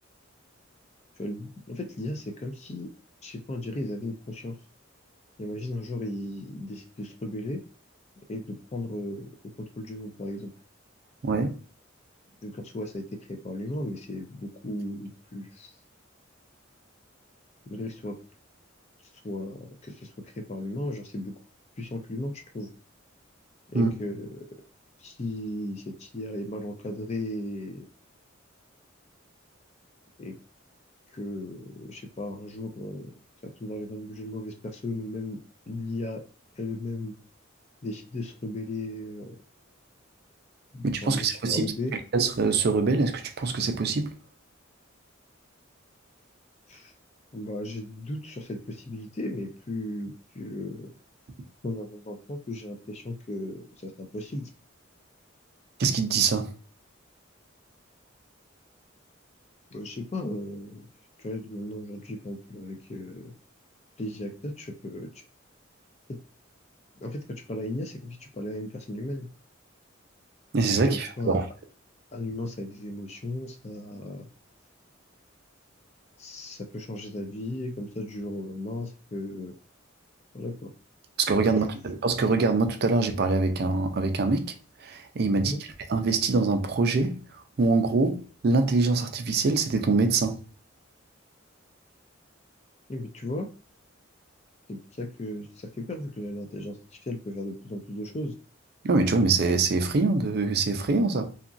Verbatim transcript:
Tu vois, en fait, l'I A, c'est comme si, je sais pas, on dirait ils avaient une conscience. Imagine un jour, ils, ils décident de se rebeller et de prendre euh, le contrôle du monde, par exemple. Ouais. Vu qu'en soi, ça a été créé par l'humain, mais c'est beaucoup plus vrai que ce soit, soit- que ce soit créé par l'humain, genre c'est beaucoup plus puissant que l'humain, je trouve. Et Hmm. que si cette I A est mal encadrée et, et que, je sais pas, un jour, euh, ça tombe dans les mains d'une mauvaise personne, ou même l'I A elle-même décide de se rebeller euh, Mais tu penses que c'est par, par possible que biais, quelqu'un se, se rebelle? Est-ce que tu penses que c'est possible? bah, j'ai des doutes sur cette possibilité, mais plus, plus je- on avance dans le temps, plus j'ai l'impression que ça sera possible. Qu'est-ce qui te dit ça? Euh, je sais pas, euh, tu vois, maintenant aujourd'hui, par exemple, avec euh, les acteurs, tu peux, tu- en fait, quand tu parles à une I A, c'est comme si tu parlais à une personne humaine. Et c'est ça qui fait peur. Enfin, un humain, ça a des émotions, ça, ça peut changer d'avis, et comme ça, du jour au lendemain, ça peut. Voilà quoi. Parce que regarde, moi, tout- parce que regarde, moi tout à l'heure, j'ai parlé avec un, avec un mec et il m'a dit Mhm. qu'il avait investi dans un projet où en gros, l'intelligence artificielle, c'était ton médecin. Et puis tu vois, c'est pour ça que ça fait peur, vu que l'intelligence artificielle peut faire de plus en plus de choses. Non mais tu vois, mais c'est c'est effrayant de, c'est effrayant ça.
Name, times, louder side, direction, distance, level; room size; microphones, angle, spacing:
voice 1, 1.2-2.9 3.2-4.6 5.4-7.6 8.3-9.3 9.6-10.5 12.4-15.7 17.7-18.2 19.2-21.3 21.8-22.7 23.7-24.4 25.0-27.9 30.2-30.4 31.1-33.1 33.4-35.4 35.6-36.2 36.6-37.2 37.8-39.4 40.7-41.9 46.7-46.9 47.3-50.9 51.6-54.5 59.7-60.9 61.2-63.3 64.0-65.1 66.1-66.2 67.0-69.3 70.8-71.4 72.1-74.3 76.2-79.6 80.3-80.7 81.5-81.7 85.4-85.6 92.9-93.5 94.7-98.3, left 1 dB, 30° left, 0.4 m, -36 dB
voice 2, 11.2-11.6 23.7-23.9 40.8-41.7 42.1-44.1 55.8-56.5 70.5-71.4 81.2-84.5 84.8-85.5 85.9-87.2 87.6-90.4 98.8-101.3, right 3 dB, 50° right, 0.4 m, -24 dB
2.8 x 2.4 x 2.5 m
head